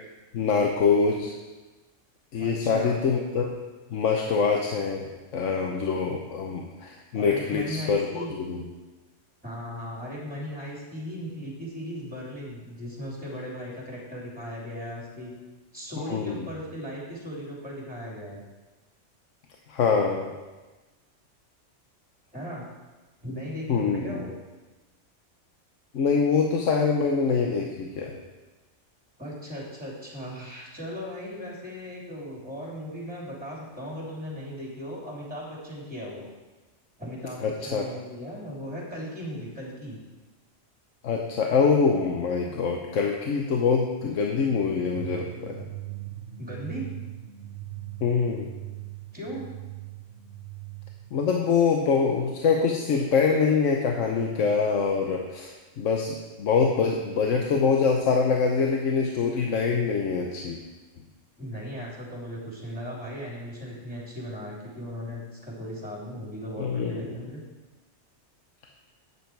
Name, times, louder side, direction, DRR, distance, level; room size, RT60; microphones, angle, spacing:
voice 1, 0.3-1.3 2.3-3.5 3.9-8.6 16.1-16.4 19.7-20.3 23.7-24.2 25.9-28.2 37.4-37.8 41.0-45.7 48.0-48.5 51.1-60.6 66.6-67.1, left 5 dB, 85° left, 2 dB, 1.2 m, -24 dB
voice 2, 2.4-3.0 7.1-8.3 9.4-15.3 15.7-18.4 22.3-22.6 23.2-24.3 29.2-36.2 37.0-40.0 46.4-46.8 49.1-49.4 61.4-67.4, equal, 5° right, -4 dB, 3.2 m, -37 dB
sound 1, 45.0-51.1, right 13 dB, 70° right, 1.0 m, -40 dB
11.5 x 8.2 x 4.6 m, 1.2 s
omnidirectional pair, 1.3 m